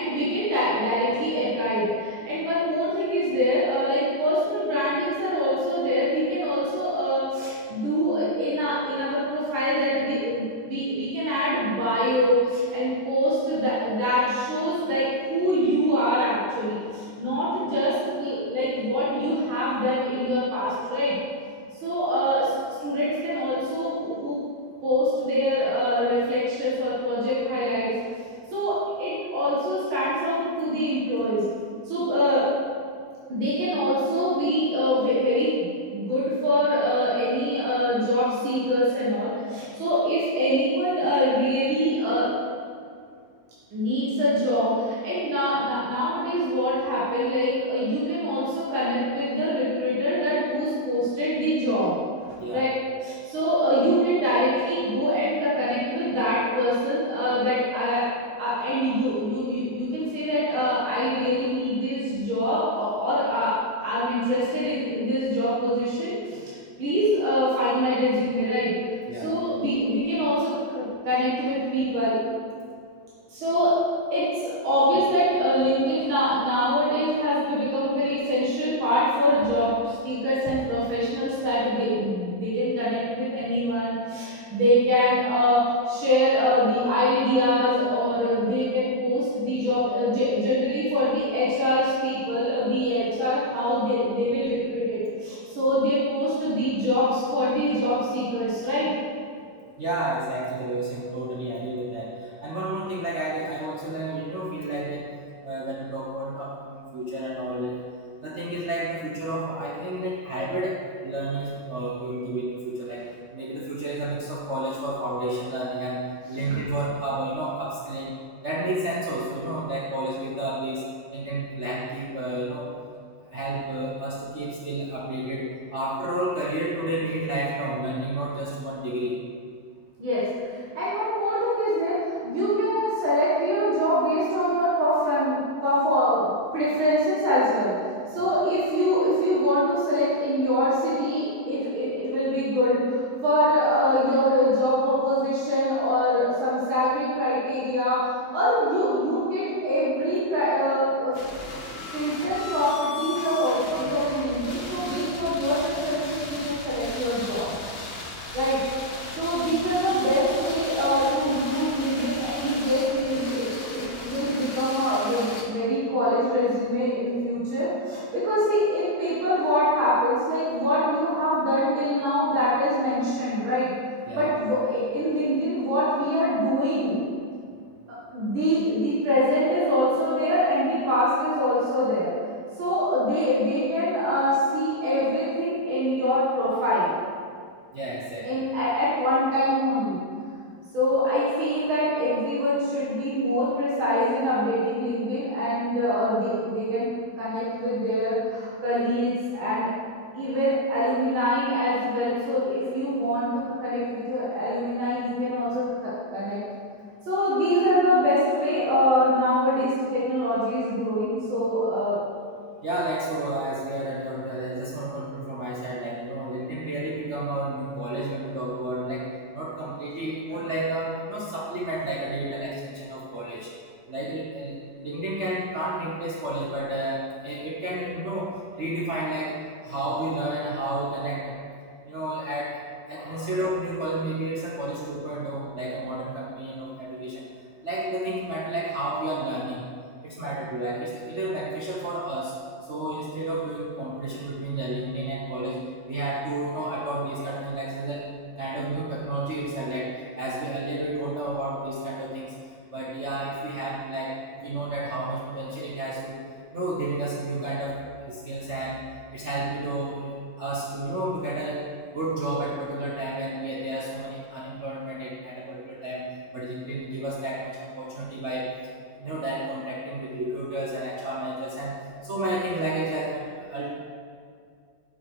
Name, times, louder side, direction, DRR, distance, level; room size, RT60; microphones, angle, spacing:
voice 1, 0.0-21.1 21.8-24.4 24.8-31.4 31.8-32.5 33.3-42.3 43.7-51.9 52.5-52.7 53.0-58.1 58.4-68.8 69.1-72.2 73.3-73.8 74.1-98.9 116.2-116.6 130.0-151.1 151.9-157.5 157.9-158.0 158.3-158.6 159.1-173.7 174.1-177.0 178.1-182.1 182.6-186.9 188.2-190.0 190.7-196.9 197.2-199.7 200.1-206.4 207.0-212.0 220.3-220.4 229.7-229.9 232.9-233.3, equal, 75° right, -8 dB, 2.4 m, -24 dB
voice 2, 52.4-52.7 69.1-69.4 99.8-105.1 105.4-107.8 108.2-118.1 118.4-120.8 121.1-122.7 123.3-129.2 138.1-138.3 174.1-174.3 187.7-188.5 212.6-219.1 219.3-223.5 223.9-228.3 228.6-229.3 229.6-231.4 231.8-232.6 232.9-237.2 237.6-239.6 240.0-242.3 242.7-248.1 248.4-252.3 252.7-256.2 256.5-258.8 259.1-261.6 261.9-266.1 266.3-268.5 269.0-273.7, right 1 dB, 45° right, -5 dB, 1.0 m, -31 dB
sound 1, 151.1-165.4, left 3 dB, 70° left, 2.0 m, -36 dB
7.9 x 6.8 x 4.7 m, 2.2 s
omnidirectional pair, 2.3 m